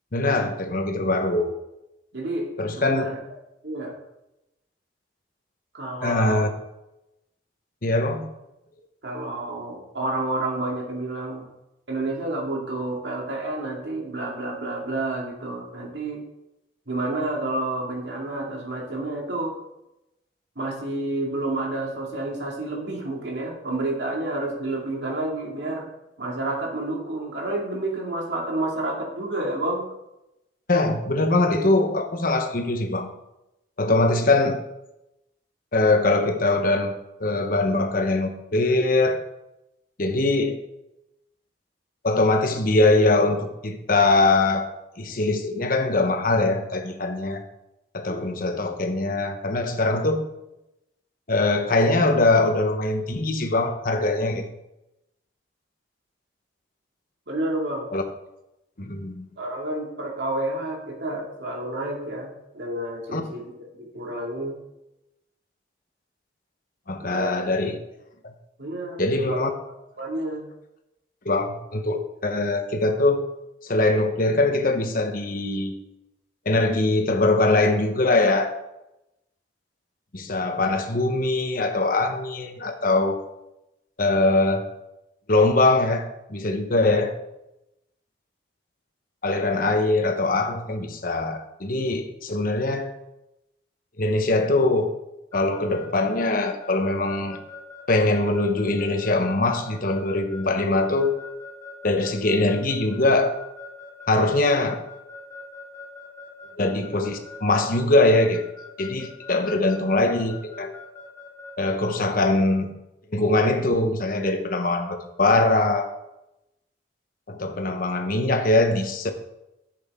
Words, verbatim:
Benar, teknologi terbaru. Jadi Terus kan sebenarnya iya. Kalau eee, iya, Bang? kalau orang-orang banyak yang bilang, "Indonesia nggak butuh P-L-T-N nanti bla bla bla bla," gitu. Nanti gimana kalau bencana atau semacamnya itu masih belum ada sosialisasi lebih mungkin ya, pemberitaannya harus dilebihkan lagi biar masyarakat mendukung, karena demi kemaslahatan masyarakat juga ya, Bang. Ya, benar banget itu aku sangat setuju sih, Bang. Otomatis kan, eee, kalau kita udah, eee, bahan bakarnya nuklir, jadi otomatis biaya untuk kita isi listriknya kan nggak mahal ya tagihannya ataupun misalnya tokennya. Karena sekarang tuh, eee, kayaknya udah udah lumayan tinggi sih, Bang, harganya gitu. Benar, Bang. Kalau mhm, Sekarang kan per K W H kita selalu naik ya, dengan mmm, subsidi dikurangi. maka dari Iya, jadi memang makanya. Bang, untuk eee, kita tuh selain nuklir kan kita bisa di energi terbarukan lain juga ya. Bisa panas bumi atau angin atau, eee, gelombang ya, bisa juga ya. Aliran air atau arus kan bisa. Jadi sebenarnya Indonesia tuh kalau ke depannya kalau memang pengen menuju Indonesia emas di tahun dua ribu empat puluh lima tuh dari segi energi juga harusnya udah di posisi emas juga ya gitu. Jadi tidak bergantung lagi dengan eh, kerusakan lingkungan itu, misalnya dari penambangan batu bara atau penambangan minyak ya di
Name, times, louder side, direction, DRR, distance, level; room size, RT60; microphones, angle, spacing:
voice 1, 0.1-1.5 2.6-3.0 6.0-6.5 7.8-8.3 30.7-33.1 33.8-34.6 35.7-39.2 40.0-40.6 42.0-44.7 45.0-47.4 47.9-50.2 51.3-54.5 57.9-58.0 58.8-59.3 63.1-63.2 66.9-67.8 68.2-68.3 69.0-69.5 71.2-73.2 73.6-75.8 76.4-78.5 80.1-83.2 84.0-84.7 85.3-87.1 89.2-92.9 94.0-94.9 95.3-97.4 97.9-101.1 101.8-103.3 104.1-104.8 106.6-108.4 108.8-110.7 111.6-112.7 113.1-115.9 117.3-119.1, left 2 dB, 50° left, 5 dB, 1.1 m, -22 dB
voice 2, 2.1-2.5 2.8-3.2 3.6-3.9 5.7-6.4 9.0-11.5 11.9-16.2 16.9-19.6 20.6-25.9 26.2-29.8 48.1-48.3 57.3-57.9 59.4-63.5 63.8-64.5 67.0-67.4 68.6-69.4 69.7-70.5, right 2 dB, 70° right, -1 dB, 2.3 m, -29 dB
Keyboard (musical) / Alarm, 95.3-111.9, left 4 dB, 15° left, 3.4 m, -42 dB
10.5 x 7.8 x 3.7 m, 0.91 s
head